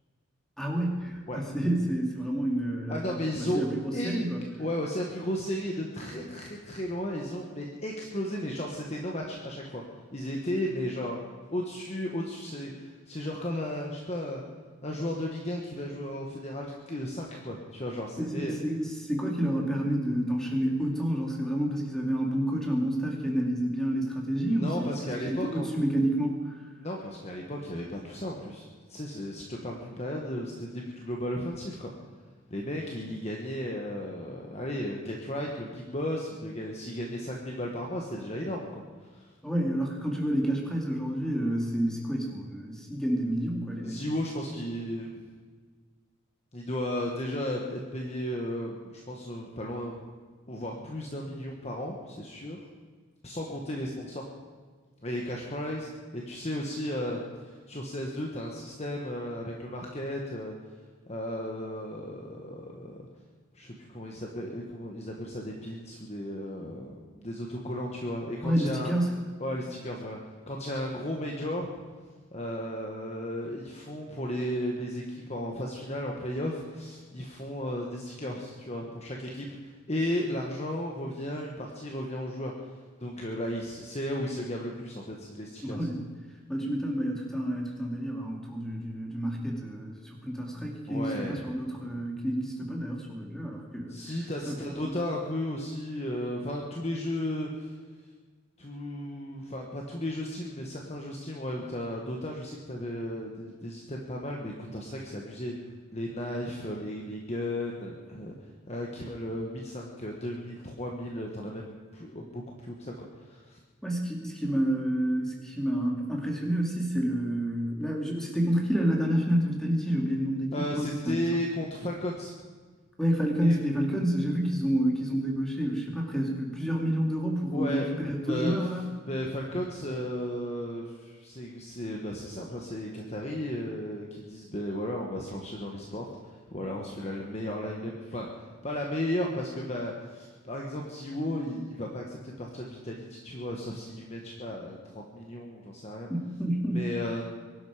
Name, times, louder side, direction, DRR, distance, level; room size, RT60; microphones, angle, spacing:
voice 1, 0.6-4.4 18.2-26.6 39.4-44.0 68.4-69.2 85.6-86.0 86.5-94.0 94.5-94.9 113.8-121.2 123.0-128.8 146.1-146.9, right 1 dB, ahead, 0 dB, 2.4 m, -29 dB
voice 2, 2.9-3.7 3.9-4.1 4.6-9.8 10.1-11.2 11.5-14.4 14.8-18.6 24.5-25.7 26.8-31.9 32.5-38.8 39.1-39.3 43.8-45.3 46.5-50.0 50.5-52.6 53.2-54.2 55.0-60.5 61.1-63.0 63.5-68.9 69.4-70.2 70.5-71.7 72.3-85.9 90.9-91.4 93.9-97.8 98.6-105.6 105.9-108.3 108.7-113.6 120.5-122.3 123.4-123.5 127.5-127.9 128.2-128.6 129.1-146.1 146.7-147.2, left 1 dB, 30° left, 0 dB, 1.4 m, -34 dB
22.5 x 12.0 x 5.0 m, 1.5 s
head